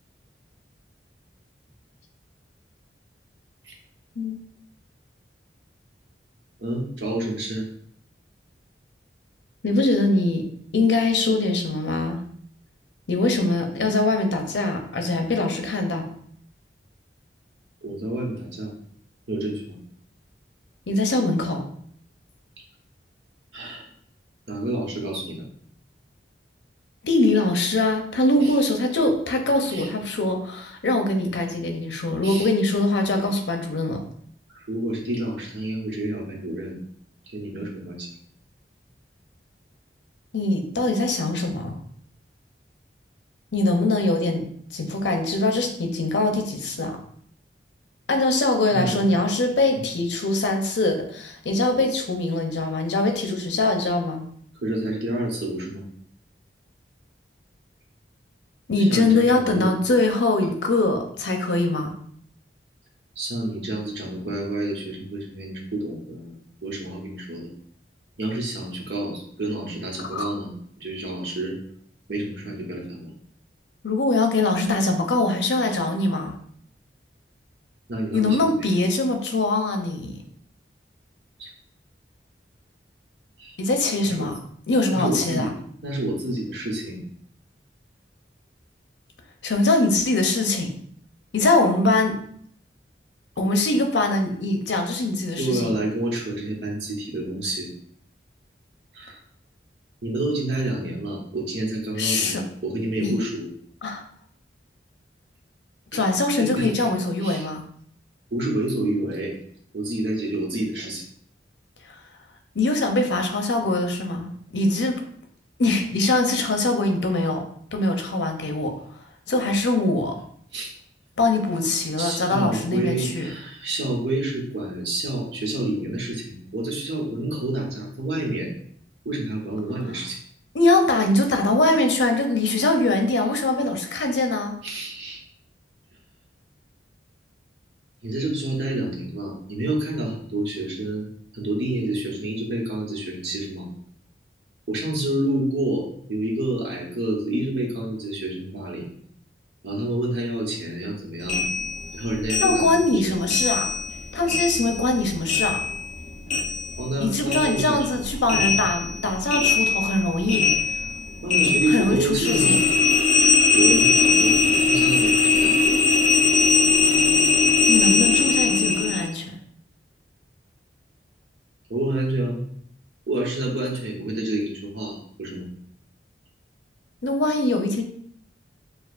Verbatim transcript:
嗯，嗯，找我什么事？你不觉得你应该说点什么吗？你为什么要在外面打架，而且还被老师看到？我在外面打架，有证据吗？你在校门口，哪个老师告诉你的？地理老师啊，他路过的时候，他就他告诉我，他说让我跟你赶紧跟你说，如果不跟你说的话，就要告诉班主任了。如果是地理老师，他应该会直接找班主任，跟你没有什么关系。你到底在想什么？你能不能有点紧迫感？你知不知道这是你警告的第几次啊？按照校规来说，你要是被提出三次，你就要被除名了，你知道吗？你就要被踢出学校，你知道吗？可这才是第二次，不是吗？你像你真的要等这样子，到最后一个才可以吗？像你这样子长得乖乖的学生，为什么你是不懂的？我有什么好跟你说的？你要是想去告跟老师打小报告呢，你就去找老师，没什么事儿你就不要来烦我。如果我要给老师打小报告，我还是要来找你吗？那你到底你能不能想干什么？别这么装啊你？你在切什么？你有什么那是好切的？我自己，那是我自己的事情。什么叫你自己的事情？你在我们班，我们是一个班的，你讲这是你自己的事情。又要来跟我扯这些班集体的东西。你们都已经待两年了，我今年才刚刚来，是我和你们也不熟。你转校生就可以这样为所欲为吗？不是为所欲为，我自己在解决我自己的事情。你又想被罚抄校规了是吗？你这，你你上一次抄校规你都没有都没有抄完给我，最后还是我帮你补齐了，交到老校师那边规，去。校规是管校学校里面的事情。我在学校门口打架，在外面，为什么还要管我外面的事情？你要打你就打到外面去啊，你就离学校远点啊，为什么要被老师看见呢？你在这个学校待两年了，你没有看到很多学生，很多低年级的学生一直被高年级学生欺负吗？我上次就是路过，有一个矮个子一直被高年级的学生霸凌，然后他们问他要钱，要怎么样，然后人家也不那敢。关你什么事啊？他们这些行为关你什么事啊？哦，那你知不知道你这样子去帮人打打架出头很容易，那那学弟很容易出事情。我又不是打过，他们没有谁打过。你能不能注意一下你自己的个人安全？我很安全啊，我要是现在不安全，也不会在这里跟你说话，不是吗？那万一有一天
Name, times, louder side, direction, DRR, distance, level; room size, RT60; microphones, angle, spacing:
voice 1, 6.6-7.7 17.8-18.7 19.3-19.8 23.5-23.9 24.5-25.4 28.4-28.5 29.7-29.9 32.2-32.5 34.5-36.8 37.3-38.1 48.7-49.0 54.6-55.8 58.8-59.7 63.2-66.3 66.6-67.5 68.2-71.6 72.1-73.1 77.9-78.7 81.4-81.5 83.4-83.6 84.0-84.3 84.9-85.5 85.8-87.0 95.4-97.7 98.9-99.2 100.0-103.5 105.9-106.0 106.4-106.9 107.2-107.5 108.3-109.3 109.7-111.0 120.5-120.7 122.0-128.5 129.0-130.2 134.6-135.2 138.0-141.1 141.3-143.7 144.7-148.9 149.6-151.5 151.9-153.2 156.8-157.9 161.2-162.6 163.5-165.8 171.7-172.5 173.1-175.4, right 1 dB, 80° right, -1 dB, 1.1 m, -28 dB
voice 2, 9.6-10.4 10.7-12.2 13.1-16.1 20.9-21.6 27.0-34.0 40.3-41.8 43.5-44.5 44.7-47.0 48.1-54.3 58.7-61.9 70.1-70.3 73.8-76.4 78.1-80.2 83.6-84.3 84.7-85.5 89.4-90.7 91.3-92.2 93.4-95.7 102.0-102.4 103.0-103.2 103.8-104.0 105.9-107.6 112.5-115.0 115.6-117.4 117.7-118.7 119.3-120.1 121.2-123.3 130.5-134.5 152.4-153.7 154.1-155.6 157.0-160.5 161.7-162.6 167.7-169.4 177.0-177.8, left 2 dB, 85° left, 4 dB, 0.7 m, -22 dB
sound 1, 151.3-154.0 154.3-157.0 157.3-169.1, left 4 dB, 40° left, 0.7 m, -20 dB
6.6 x 2.4 x 2.5 m, 0.62 s
head